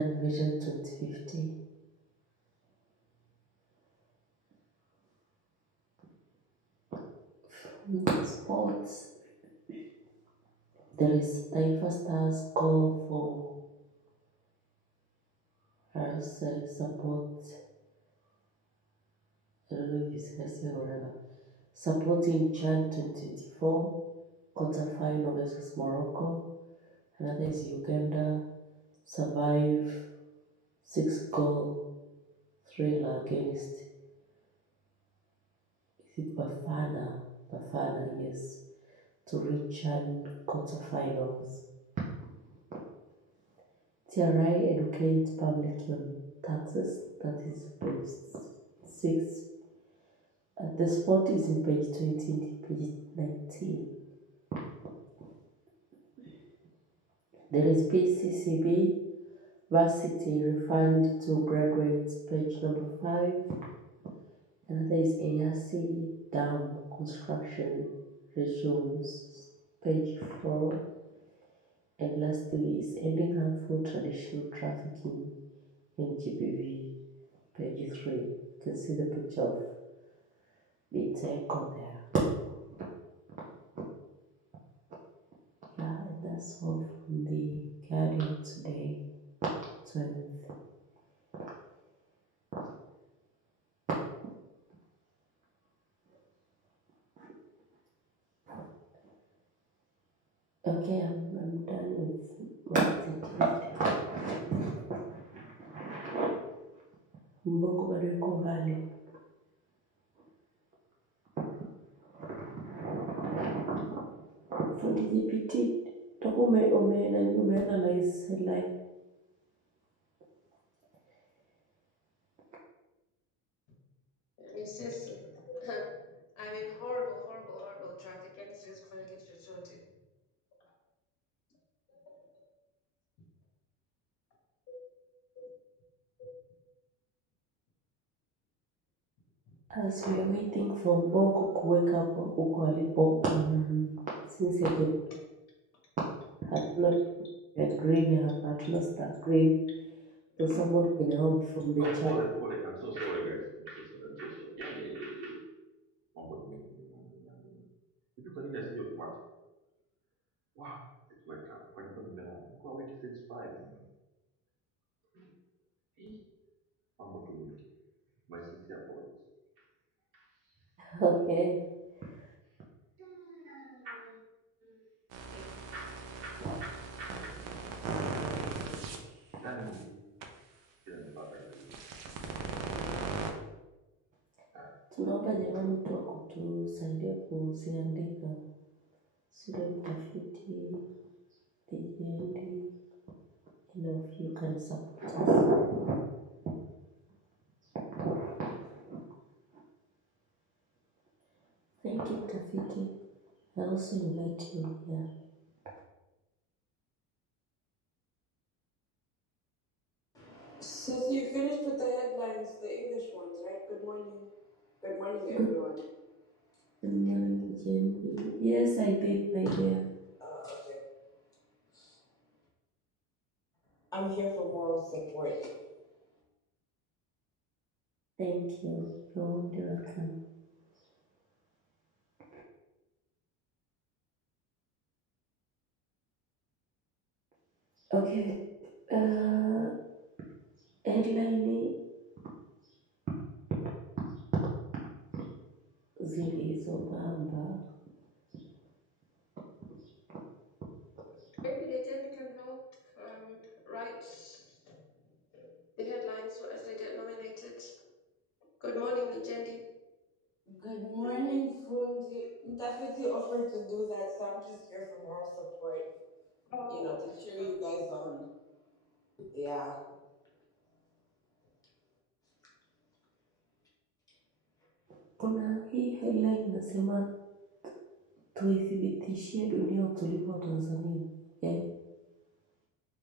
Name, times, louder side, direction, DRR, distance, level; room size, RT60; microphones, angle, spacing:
voice 1, 0.0-1.5 7.5-9.0 9.7-9.8 10.9-13.5 15.9-17.2 17.4-17.6 19.7-21.1 21.8-23.3 23.6-23.9 24.6-26.4 27.2-28.4 29.1-30.0 30.9-31.8 32.7-33.6 36.2-37.2 37.5-38.4 39.3-41.4 44.1-46.9 47.2-48.0 48.8-49.2 50.6-52.9 53.1-53.9 55.2-55.3 57.5-58.9 59.7-62.0 62.3-63.4 64.7-67.9 68.4-69.4 69.8-70.8 72.0-74.7 75.0-75.3 76.0-76.8 77.5-78.2 78.7-79.5 80.9-82.8 85.8-87.6 87.9-89.0 89.4-89.5 89.9-90.2 91.4-91.5 92.6-92.7 98.5-98.6 100.6-102.1 102.4-106.4 107.4-108.8 112.1-114.0 114.5-115.7 116.2-118.7 139.7-144.9 146.4-147.0 147.6-149.5 150.4-152.1 170.8-171.6 176.4-176.5 177.9-178.0 185.0-186.0 186.3-188.4 189.3-190.8 191.7-192.7 193.7-196.0 197.9-199.0 201.8-202.9 203.6-205.1 215.4-215.5 216.8-219.8 228.2-230.1 232.3-232.4 237.9-238.3 238.9-239.7 240.8-241.7 246.0-247.6 275.2-277.0 278.4-281.0 281.4-281.6, right 3 dB, 25° right, -4 dB, 0.4 m, -31 dB
voice 2, 124.4-125.9 126.4-129.8 132.1-132.2 134.7-134.8 135.4-135.5 136.2-136.3 145.1-145.2 146.9-147.0 151.0-151.1 251.4-252.6 253.0-254.8 255.3-255.5 255.8-257.7 258.6-259.6 266.5-267.5 269.8-269.9, left 3 dB, 50° left, -1 dB, 1.1 m, -40 dB
voice 3, 151.8-155.4 156.1-157.6 158.2-159.1 160.5-160.8 161.2-163.8 165.1-165.3 166.0-166.2 167.0-167.5 168.3-169.0 170.1-170.3 173.0-174.2 174.6-174.8 175.3-175.9 176.2-176.7 177.0-177.4 179.0-179.1 179.4-179.9 180.9-181.6 184.5-184.7, right 2 dB, 60° right, -3 dB, 1.3 m, -41 dB
sound 1, 175.1-179.0 179.6-179.8 180.2-180.3 181.5-183.3, right 4 dB, 80° right, 0.6 m, -38 dB
voice 4, 210.1-214.2 214.8-215.8 219.5-219.6 220.2-220.8 221.7-222.0 223.9-225.5 260.5-265.8 266.7-268.3 269.2-269.8, equal, 10° left, -7 dB, 1.1 m, -36 dB
3.3 x 2.8 x 3.2 m, 1.0 s
cardioid pair, 165°, 34 cm